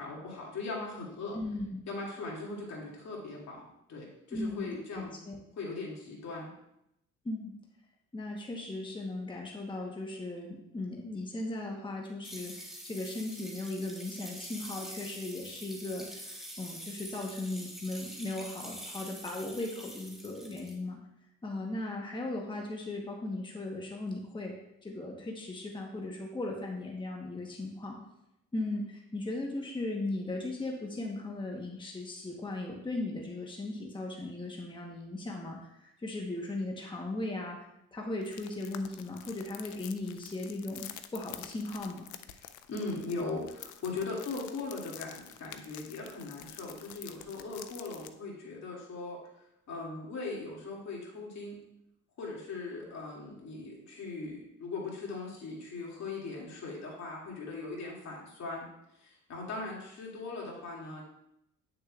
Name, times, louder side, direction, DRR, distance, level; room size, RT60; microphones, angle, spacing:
voice 1, 0.0-1.4 1.9-5.1 5.5-6.5 42.4-49.2 49.7-51.6 52.2-58.6 58.9-61.0, left 3 dB, 65° left, -3 dB, 2.5 m, -39 dB
voice 2, 1.3-1.8 4.3-5.4 7.2-7.5 8.1-21.0 21.4-24.6 24.8-28.0 28.5-37.6 37.9-42.1, left 2 dB, 15° left, 0 dB, 1.1 m, -37 dB
sound 1, 12.2-20.7, equal, ahead, 1.9 m, -45 dB
sound 2, 38.2-48.1, left 11 dB, 80° left, 0.6 m, -48 dB
9.4 x 6.7 x 2.4 m, 0.82 s
cardioid pair, 90°, 30 cm